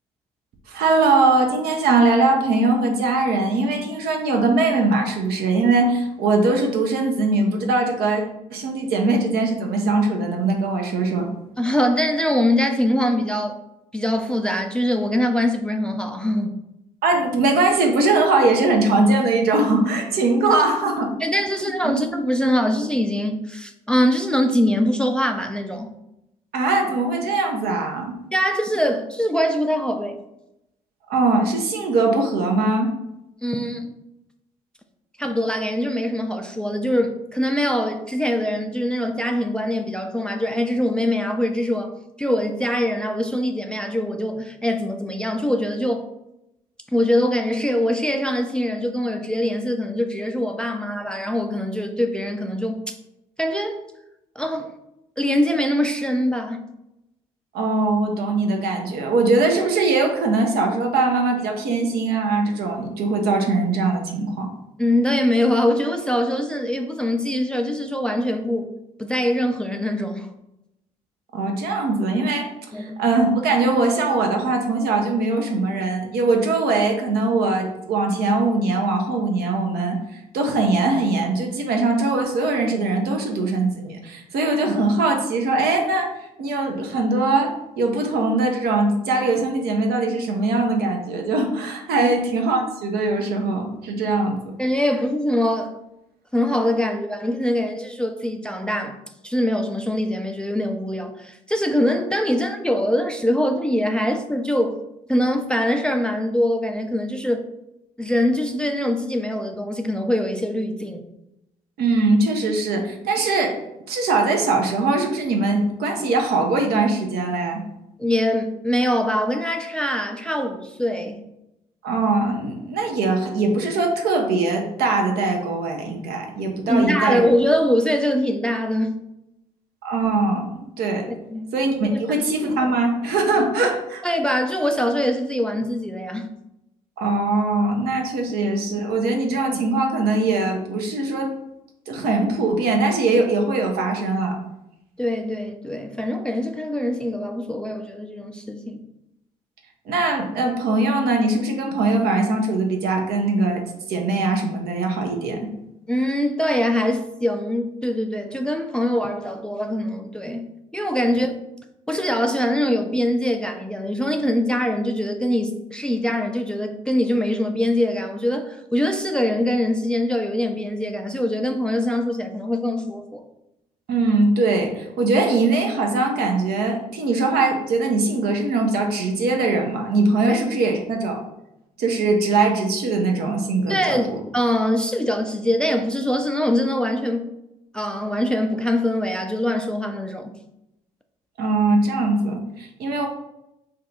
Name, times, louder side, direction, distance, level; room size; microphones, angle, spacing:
voice 1, 0.7-8.2 8.5-11.3 17.0-21.1 26.5-28.1 31.1-32.9 57.5-64.5 71.3-72.5 72.7-94.4 111.8-113.6 113.9-117.6 121.8-127.2 129.8-131.1 131.5-134.0 137.0-141.3 141.9-144.4 149.9-155.4 173.9-181.2 181.8-184.2 191.4-193.1, right 3 dB, 65° right, 0.7 m, -21 dB
voice 2, 11.6-13.6 13.9-16.6 21.2-25.9 28.3-30.2 33.4-33.9 35.2-41.9 42.2-46.1 46.9-52.9 53.4-53.8 54.4-54.7 55.2-56.6 64.8-68.7 69.0-70.3 72.7-73.0 92.0-92.1 94.6-95.8 96.3-104.8 105.1-107.5 108.0-111.1 118.0-121.2 126.7-129.1 131.3-131.5 131.9-132.5 134.0-136.4 145.0-148.8 155.9-161.4 161.9-173.2 180.3-180.4 183.7-184.1 184.3-187.2 187.7-190.3, left 1 dB, 5° left, 0.3 m, -23 dB
2.7 x 2.2 x 3.8 m
hypercardioid pair, 50°, 17 cm